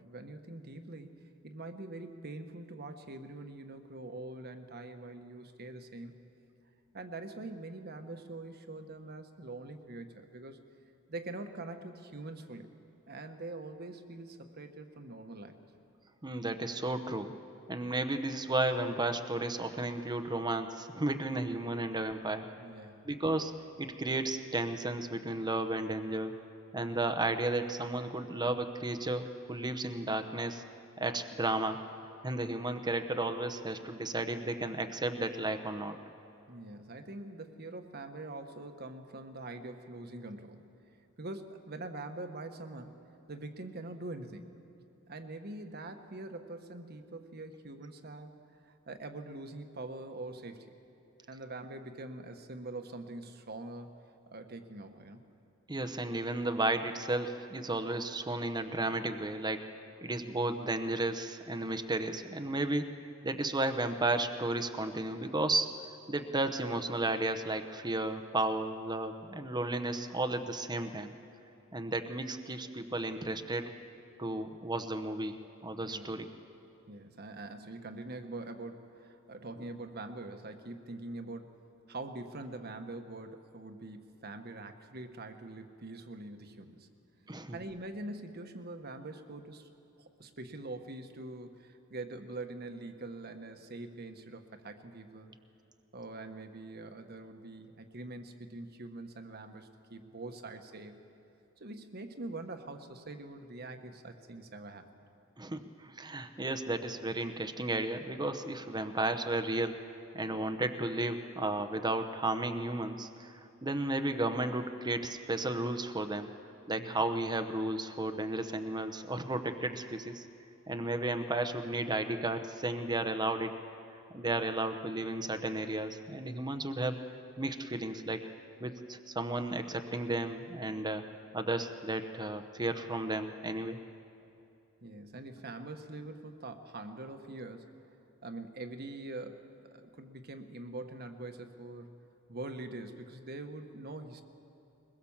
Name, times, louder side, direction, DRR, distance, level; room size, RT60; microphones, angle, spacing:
voice 1, 0.0-6.2 6.9-10.7 11.1-12.7 13.1-15.7 22.6-23.1 36.5-40.7 41.2-43.0 43.3-44.5 45.1-48.3 48.6-50.7 51.3-54.0 54.3-55.2 75.8-76.3 76.9-81.5 81.9-86.9 87.5-95.3 95.9-101.0 101.6-104.9 116.8-117.0 134.8-137.7 138.2-139.4 139.7-141.9 142.3-144.2, right 2 dB, 50° right, 7 dB, 1.3 m, -44 dB
voice 2, 16.2-17.3 17.7-22.5 23.0-23.5 23.8-26.3 26.7-30.6 31.0-31.8 32.2-36.0 55.7-59.7 60.0-62.8 63.2-65.7 66.1-71.1 71.7-73.6 74.2-75.4 75.6-76.3 87.3-87.6 105.4-109.8 110.1-116.3 116.7-120.3 120.7-123.5 124.1-127.0 127.4-128.2 128.6-131.1 131.3-133.8, right 2 dB, 20° right, 7 dB, 0.9 m, -33 dB
22.5 x 21.0 x 7.3 m, 2.8 s
head